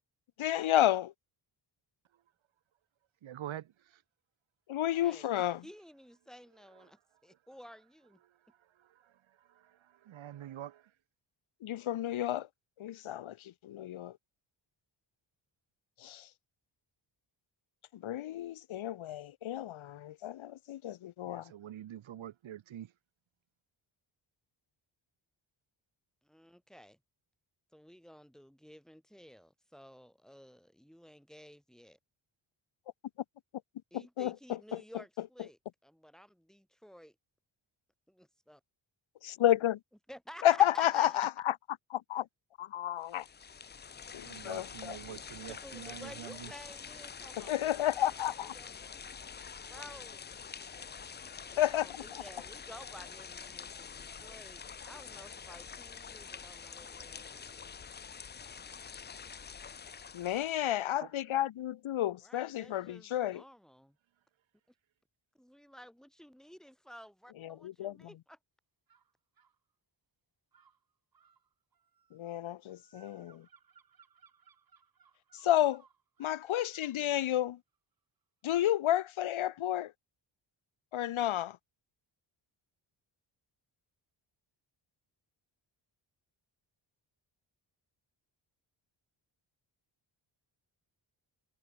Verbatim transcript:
Daniel, Yeah, go ahead. where you Hey, from? he didn't even say no when I said, "Who are you?" And New York. You from New York? You sound like you from New York. Breeze Airway Airlines. I never seen this Yeah. before. So, what do you do for work there, T? Okay, so we gonna do give and tell. So, uh, you ain't gave yet. He think he New York slick, uh, but I'm Detroit. So, Slicker. He's so You know, work for the F B I or well, you something. came in talking about we funny. gonna give and bro. Oh, we yeah, we go by niggas in from Detroit. I don't know somebody ten years and don't know their real name. Man, I think I do too, Right, especially that's from just Detroit. normal. Cause we like, what you need it for, bro? Yeah, we What you need? definitely. Man, I'm just saying. So, my question, Daniel, do you work for the airport or no?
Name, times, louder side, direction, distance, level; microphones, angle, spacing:
voice 1, 0.4-1.1 4.7-5.6 11.6-12.5 12.8-14.2 16.0-16.3 17.9-21.5 33.9-34.3 34.7-34.8 39.2-39.8 40.4-41.5 41.9-42.3 42.6-43.3 44.1-45.0 47.4-48.5 51.6-51.9 60.1-63.4 67.4-68.1 72.1-73.5 75.3-75.8 76.2-77.6 78.4-79.9 80.9-81.6, left 12 dB, 75° left, 1.0 m, -31 dB
voice 2, 3.2-4.0 8.2-10.9 21.2-22.9 44.1-46.5 61.0-61.1, right 11 dB, 70° right, 1.3 m, -47 dB
voice 3, 4.8-8.2 26.2-27.0 27.7-32.0 33.9-37.2 38.1-38.6 40.1-41.3 45.2-48.8 49.7-50.2 51.4-57.6 62.2-64.0 65.3-68.4, equal, ahead, 4.2 m, -53 dB
sound 1, 43.0-60.7, left 6 dB, 25° left, 0.3 m, -47 dB
sound 2, 68.9-69.6 70.5-77.0, right 7 dB, 45° right, 4.1 m, -65 dB
wide cardioid pair, 175°, 48 cm